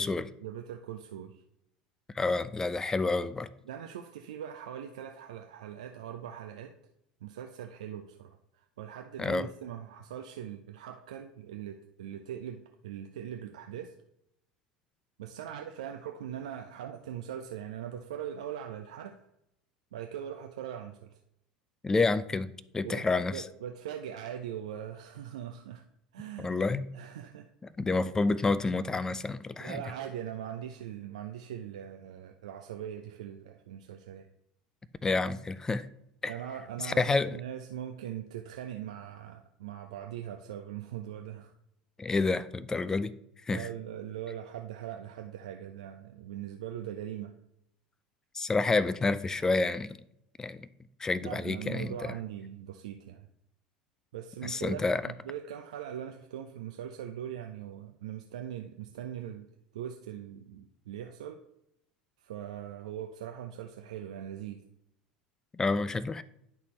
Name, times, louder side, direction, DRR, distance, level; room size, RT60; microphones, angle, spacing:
voice 1, 0.4-1.4 3.7-6.7 7.2-13.9 15.2-19.1 19.9-21.2 22.8-23.0 23.3-25.8 26.1-26.6 26.9-27.5 28.2-28.3 29.6-34.3 36.3-41.5 43.5-47.3 51.2-53.3 54.1-59.5 59.7-61.4 62.2-64.6, right 10 dB, 65° right, 5 dB, 0.4 m, -41 dB
voice 2, 2.1-3.5 9.2-9.5 21.8-23.4 26.4-26.9 27.8-29.8 35.0-35.9 36.2-36.3 36.8-37.3 42.0-43.1 43.5-43.7 48.3-50.0 50.4-50.7 51.0-51.9 54.4-55.0 65.5-66.2, left 3 dB, 15° left, 16 dB, 0.4 m, -29 dB
10.5 x 4.0 x 3.1 m, 0.78 s
figure-of-eight pair, 70°, 4 cm